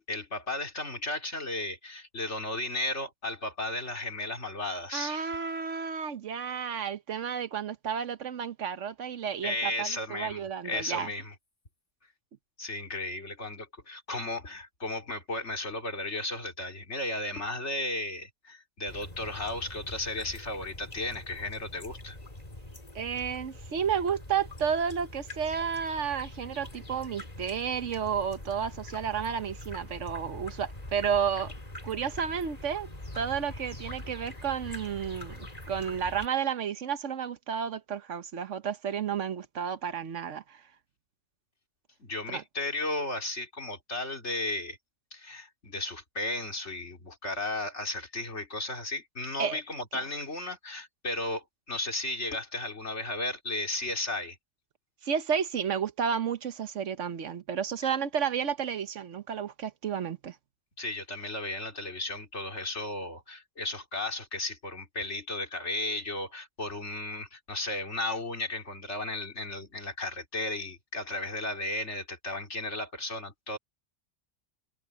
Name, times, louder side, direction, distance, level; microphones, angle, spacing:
voice 1, 0.0-5.3 9.4-11.3 12.6-22.2 42.0-44.8 45.1-54.4 60.8-73.6, left 2 dB, 65° left, 3.8 m, -34 dB
voice 2, 4.9-11.1 22.9-31.5 31.8-40.6 42.3-42.4 49.4-49.6 55.0-60.4, right 7 dB, 75° right, 1.3 m, -32 dB
sound 1, 18.9-36.3, left 1 dB, 30° left, 3.0 m, -44 dB
omnidirectional pair, 1.3 m